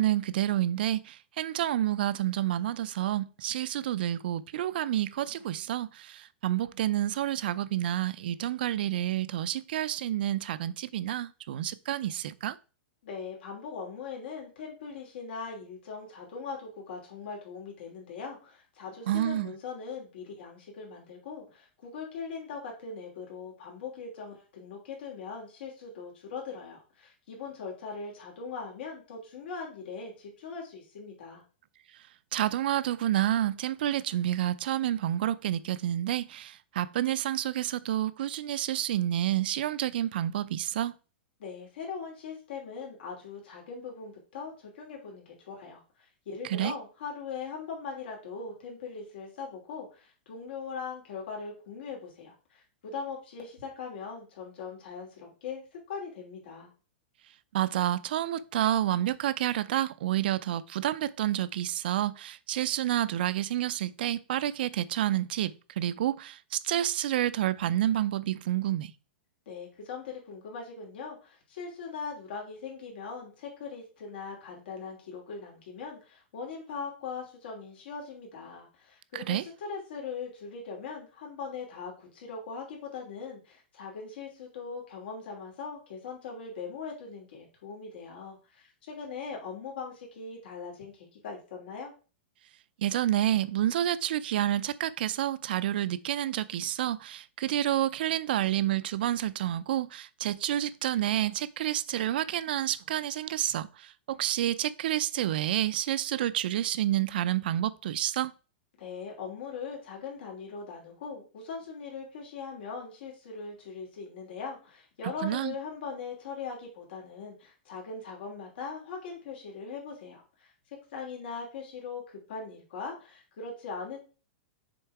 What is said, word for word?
는 그대로인데 행정 업무가 점점 많아져서 실수도 늘고 피로감이 커지고 있어. 반복되는 서류 작업이나 일정 관리를 더 쉽게 할 수 있는 작은 팁이나 좋은 습관이 있을까? 네, 반복 업무에는 템플릿이나 일정 자동화 도구가 정말 도움이 되는데요. 자주 쓰는 아, 문서는 미리 양식을 만들고 구글 캘린더 같은 앱으로 반복 일정을 등록해두면 실수도 줄어들어요. 기본 절차를 자동화하면 더 중요한 일에 집중할 수 있습니다. 자동화 도구나 템플릿 준비가 처음엔 번거롭게 느껴지는데 바쁜 일상 속에서도 꾸준히 쓸 수 있는 실용적인 방법이 있어? 네, 새로운 시스템은 아주 작은 부분부터 적용해 보는 게 좋아요. 예를 그래? 들어, 하루에 한 번만이라도 템플릿을 써보고 동료랑 결과를 공유해 보세요. 부담 없이 시작하면 점점 자연스럽게 습관이 됩니다. 맞아. 처음부터 완벽하게 하려다 오히려 더 부담됐던 적이 있어. 실수나 누락이 생겼을 때 빠르게 대처하는 팁, 그리고 스트레스를 덜 받는 방법이 궁금해. 네, 그 점들이 궁금하시군요. 실수나 누락이 생기면 체크리스트나 간단한 기록을 남기면 원인 파악과 수정이 쉬워집니다. 그리고 그래? 스트레스를 줄이려면 한 번에 다 고치려고 하기보다는 작은 실수도 경험 삼아서 개선점을 메모해 두는 게 도움이 돼요. 최근에 업무 방식이 달라진 계기가 있었나요? 예전에 문서 제출 기한을 착각해서 자료를 늦게 낸 적이 있어. 그 뒤로 캘린더 알림을 두 번 설정하고 제출 직전에 체크리스트를 확인하는 습관이 생겼어. 혹시 체크리스트 외에 실수를 줄일 수 있는 다른 방법도 있어? 네, 업무를 작은 단위로 나누고 우선순위를 표시하면 실수를 줄일 수 있는데요. 여러 그렇구나. 일을 한 번에 처리하기보다는 작은 작업마다 확인 표시를 해보세요. 색상이나 표시로 급한 일과 그렇지 않은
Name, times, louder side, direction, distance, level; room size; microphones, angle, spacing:
voice 1, 0.0-12.6 19.1-19.5 32.3-40.9 46.5-46.7 57.5-68.9 79.1-79.4 92.8-108.3 115.2-115.5, right 12 dB, 60° right, 0.5 m, -29 dB
voice 2, 13.0-31.4 41.4-56.7 69.5-91.9 108.8-120.5 120.9-124.0, left 5 dB, 65° left, 2.9 m, -40 dB
6.6 x 3.9 x 4.7 m
supercardioid pair, 165°, 6 cm